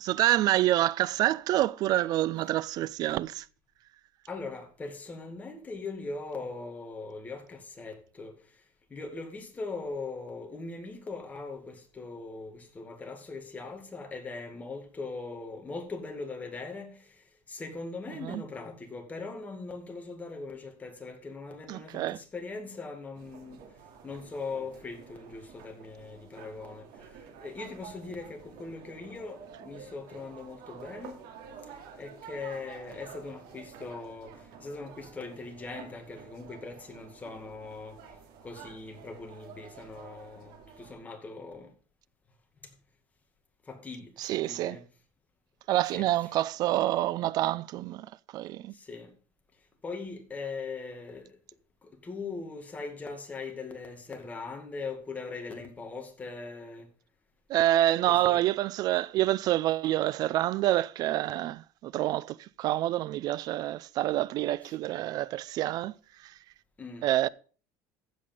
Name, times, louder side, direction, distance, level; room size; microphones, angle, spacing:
voice 1, 0.0-3.4 18.2-18.4 21.7-22.2 44.2-44.8 45.7-48.1 48.3-48.7 57.5-65.9 67.0-67.3, right 14 dB, 45° right, 0.4 m, -27 dB
voice 2, 4.3-8.4 8.9-23.6 24.0-27.1 27.4-31.2 32.0-38.0 38.4-41.7 43.7-44.8 45.9-46.1 48.7-49.1 49.8-51.3 51.8-56.9 58.1-58.5 64.6-64.8 66.8-67.1, left 3 dB, 15° left, 2.1 m, -40 dB
sound 1, 23.1-40.9, right 6 dB, 65° right, 2.6 m, -50 dB
15.0 x 5.2 x 5.5 m
cardioid pair, 140°, 9 cm